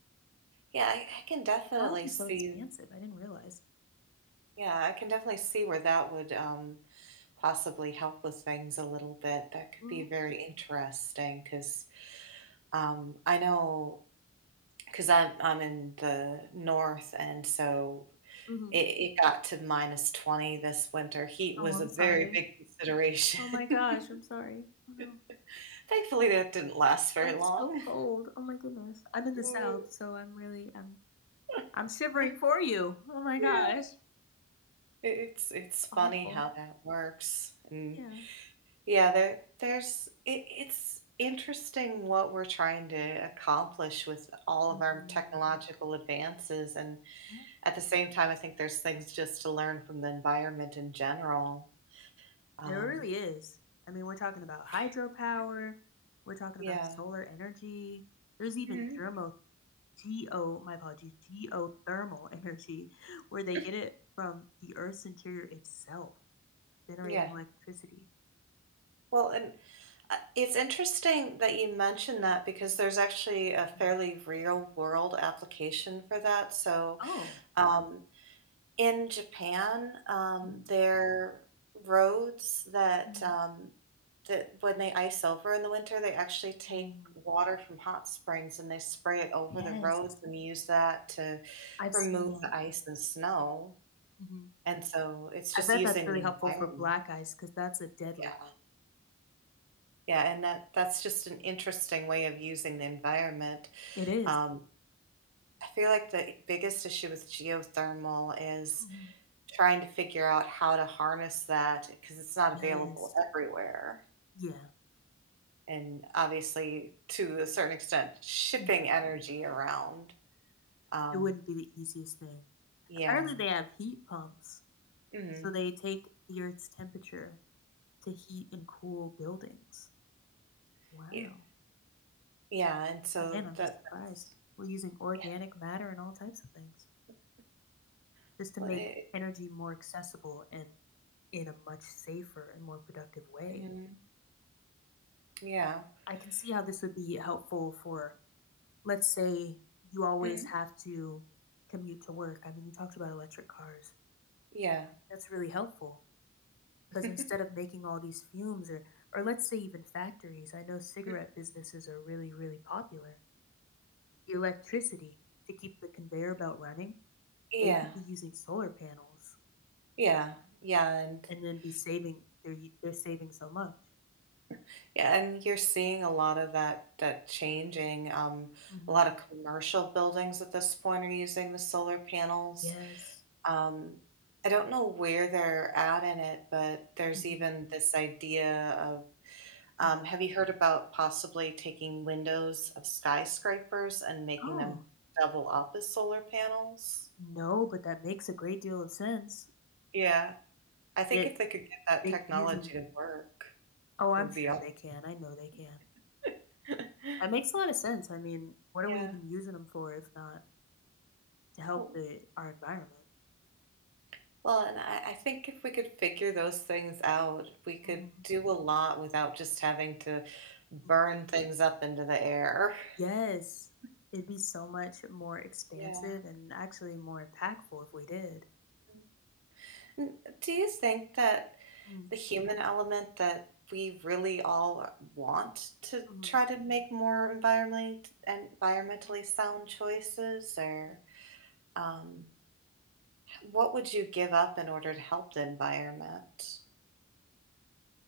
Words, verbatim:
Yeah, I I can Oh, definitely so see expansive. I didn't realize. yeah, I can definitely see where that would, um, possibly help with things a little bit. That could be Mhm. very interesting 'cause, um, I know 'cause I'm I'm in the North, and so it Mhm. it got to minus twenty this winter. Heat Oh, was a I'm very sorry. big consideration. Oh my gosh, I'm sorry. Oh, no. Thankfully, that didn't last very That's long. so cold. Oh my goodness. I'm in the South, so I'm really I'm I'm shivering for you. Oh my Yeah. gosh. I it's it's It's funny awful. how that works, and Yeah. yeah, there there's it it's interesting what we're trying to accomplish with all of our Mhm. technological advances, and Yeah. at the same time, I think there's things just to learn from the environment in general. There Um really is. I mean, we're talking about hydropower, we're talking about Yeah. solar energy, there's even Mhm. germo geo my apologies, geothermal energy where they get it from the Earth's interior itself, generating Yeah. electricity. Well, and, uh, it's interesting that you mentioned that because there's actually a Mhm. fairly real world application for that. So, Oh. um, in Japan, um, Mhm. their roads that, Mhm. um, that when they ice over in the winter, they actually take Mm. water from hot springs and they spray it over the roads Yes. and use that to I've seen remove the that. ice and snow. Mhm. And so it's I just bet that's using really the helpful for environment. black ice 'cause that's a deadly Yeah. one. Yeah, and that that's just an interesting way of using the environment. It is. Um, I feel like the biggest issue with geothermal is Mhm. trying to figure out how to harness that 'cause it's not available Yes. everywhere. Yeah. And, obviously, to a certain extent, Mhm. shipping energy around. It Um wouldn't be the easiest thing. Apparently, Yeah. they have heat pumps. So Mhm. they take the Earth's temperature to heat and cool buildings. Yeah. Wow. Yeah, and Again, so I'm just that surprised. that's We're using yeah. organic matter and all types of things. Just to Well, make it energy more accessible and in a much safer and more productive way. Mhm. Yeah. I can see how this would be helpful for, let's say, you always Mhm. have to commute to work. I mean, you talked about electric cars. Yeah. That's really helpful. 'Cause instead of making all these fumes or or let's say even factories, I know Mm. cigarette businesses are really, really popular. Electricity to keep the conveyor belt running, they could be Yeah. using solar panels. Yeah, yeah, and And then be saving they're u they're saving so much. Yeah, and you're seeing a lot of that that changing, um, a lot Mhm. of commercial buildings at this point are using the solar panels. Yes. Um, I don't know where they're at in it, but there's Mhm. even this idea of um, Mhm. have you heard about possibly taking windows of skyscrapers and making them Oh. double up as solar panels? No, but that makes a great deal of sense. Yeah. I think It if they could get that they could use technology 'em to work, Oh, it I'm would be sure they awesome. can, I know they can. That makes a lotta sense, I mean, what are we Yeah. even using 'em for if not to help Well the our environment? Well, and I I think if we could figure those things out, we could Mhm. do a lot without just having to Mhm. burn things up into the air. Yes. It'd be so much more Yeah. expansive and actually more impactful if we did. Mm. Mm, do you think that the Mm. human element that we really all want to Mhm. try to make more environment environmentally sound choices or, um what would you give up in order to help the environment?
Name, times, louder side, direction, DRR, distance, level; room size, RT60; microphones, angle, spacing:
voice 1, 0.7-2.6 4.6-6.8 7.0-14.0 14.9-22.4 22.8-23.6 25.0-25.1 25.5-27.8 29.4-29.8 31.5-31.7 33.4-33.8 35.0-38.5 38.9-40.8 41.2-44.2 44.5-51.6 51.9-52.1 52.6-52.9 56.6-57.0 58.7-59.0 63.5-63.6 67.0-67.3 69.1-78.3 78.8-81.4 81.7-83.7 84.2-86.9 87.2-93.7 94.7-96.8 98.2-98.4 100.1-104.0 104.3-104.6 105.6-109.1 109.5-114.0 115.7-120.1 120.9-121.2 122.9-123.2 125.1-125.5 131.1-131.3 132.5-133.7 135.2-135.3 138.6-138.9 143.5-144.0 145.4-145.8 150.2-150.4 154.5-154.9 161.1-161.2 167.5-167.9 170.0-171.2 174.7-182.7 183.4-184.0 184.4-194.8 195.2-197.1 199.9-200.4 201.0-201.2 201.9-202.0 202.3-203.5 204.2-204.6 206.2-206.4 206.6-207.2 208.9-209.1 211.8-211.9 214.4-223.0 225.8-226.2 228.9-229.0 229.6-233.4 233.7-238.0 238.3-241.4 241.8-242.3 243.3-246.6, right 5 dB, 80° right, 11 dB, 0.6 m, -32 dB
voice 2, 1.8-3.5 9.8-10.1 18.5-18.8 21.6-22.4 23.4-25.2 27.2-31.0 31.8-33.9 35.9-36.4 37.9-38.2 44.7-45.4 47.3-47.5 52.6-53.5 53.9-55.7 56.3-58.0 58.4-59.3 60.0-63.9 64.2-66.1 66.9-68.1 73.8-73.9 77.0-77.4 80.4-80.7 83.1-83.3 86.7-87.2 89.5-89.9 91.8-92.5 94.2-94.5 95.5-98.5 104.0-104.3 108.8-109.1 112.5-113.0 114.4-114.7 118.6-118.8 121.1-122.4 123.0-124.6 125.4-126.0 126.3-127.4 128.0-129.9 130.9-131.4 133.2-134.2 134.6-136.7 138.4-138.8 139.1-140.7 141.3-143.7 146.1-148.1 148.8-149.6 149.8-151.2 151.7-153.8 155.2-156.0 156.9-158.8 159.1-163.2 164.3-165.1 165.9-166.9 167.6-169.2 171.3-173.8 178.7-179.0 182.6-183.2 187.1-187.5 189.8-189.9 194.4-194.8 197.2-199.4 201.1-201.3 202.0-202.7 204.0-205.8 207.2-210.4 211.6-213.0 217.8-218.2 220.8-220.9 223.0-223.7 224.1-228.4 231.9-232.1 236.1-236.3 240.9-241.0, left 5 dB, 70° left, 13 dB, 0.5 m, -38 dB
6.8 x 4.5 x 3.3 m, 0.41 s
head